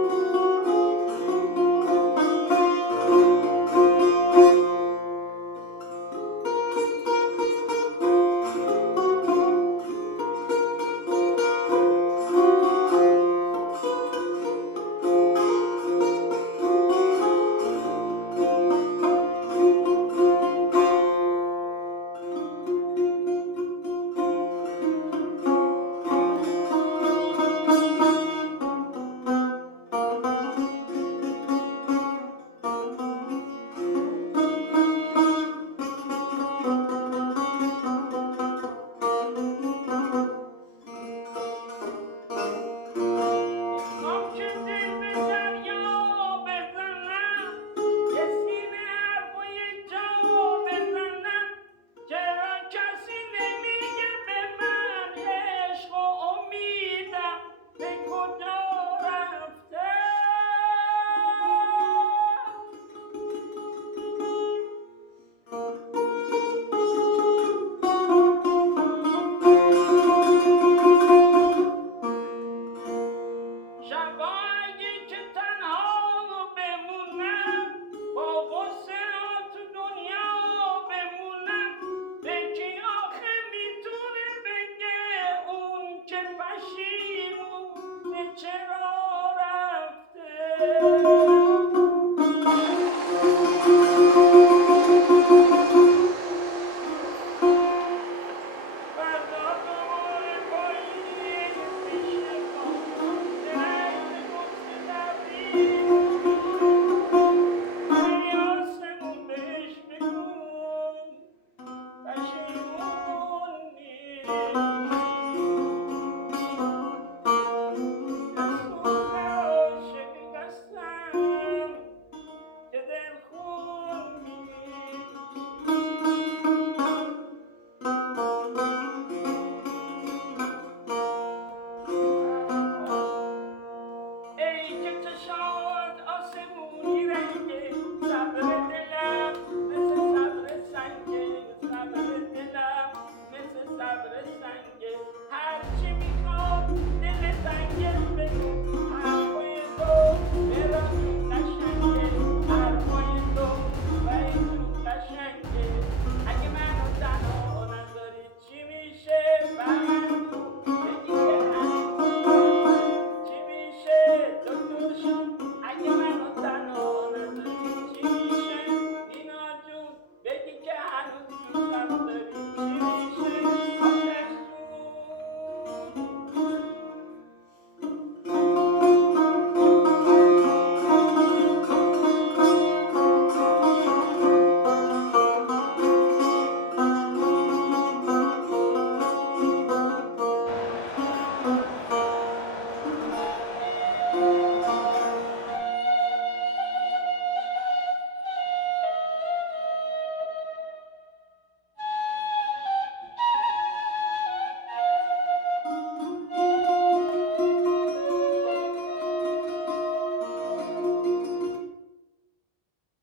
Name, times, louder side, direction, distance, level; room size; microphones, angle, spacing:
voice 1, 0.0-46.6 47.0-49.0 49.9-51.0 52.0-52.2 53.1-55.4 57.1-57.4 57.7-58.4 59.0-59.1 61.4-62.0 62.5-74.3 74.8-75.4 75.9-76.2 77.1-78.8 79.9-80.8 81.5-82.6 83.6-84.2 85.2-85.4 86.1-88.4 90.6-98.9 100.1-104.3 105.5-108.7 109.0-110.5 111.6-113.3 114.2-121.8 122.1-122.7 123.3-136.0 136.3-142.5 142.9-144.0 144.2-155.8 156.0-158.8 159.4-169.3 171.3-196.2 205.6-211.6, equal, 75° left, 1.4 m, -25 dB
voice 2, 43.7-47.5 48.1-51.5 52.1-57.4 57.8-62.6 73.8-77.7 78.2-81.7 82.2-91.6 99.0-102.8 103.4-105.8 106.9-107.0 107.9-111.2 112.0-114.6 118.3-121.9 122.7-125.7 132.2-133.0 134.4-137.8 138.1-139.4 139.6-142.9 143.2-145.0 145.3-146.6 147.0-148.6 148.9-150.2 150.5-152.2 152.5-153.7 154.1-155.8 156.3-160.1 160.3-160.5 160.9-161.0 161.3-161.7 162.3-162.8 163.3-165.2 165.6-167.5 167.9-168.7 169.1-170.0 170.2-172.4 172.7-173.5 173.8-174.2 174.5-176.0, right 4 dB, 90° right, 0.9 m, -30 dB
sound 1, 92.5-108.0, right 3 dB, 60° right, 0.8 m, -35 dB
sound 2, 145.6-148.9 149.8-154.9 155.4-157.6, right 4 dB, 15° left, 1.0 m, -28 dB
sound 3, 190.4-195.6, left 3 dB, 50° left, 0.8 m, -36 dB
voice 3, 193.1-201.0 201.8-211.0, right 2 dB, 40° right, 0.3 m, -28 dB
3.7 x 2.9 x 4.8 m
omnidirectional pair, 1.0 m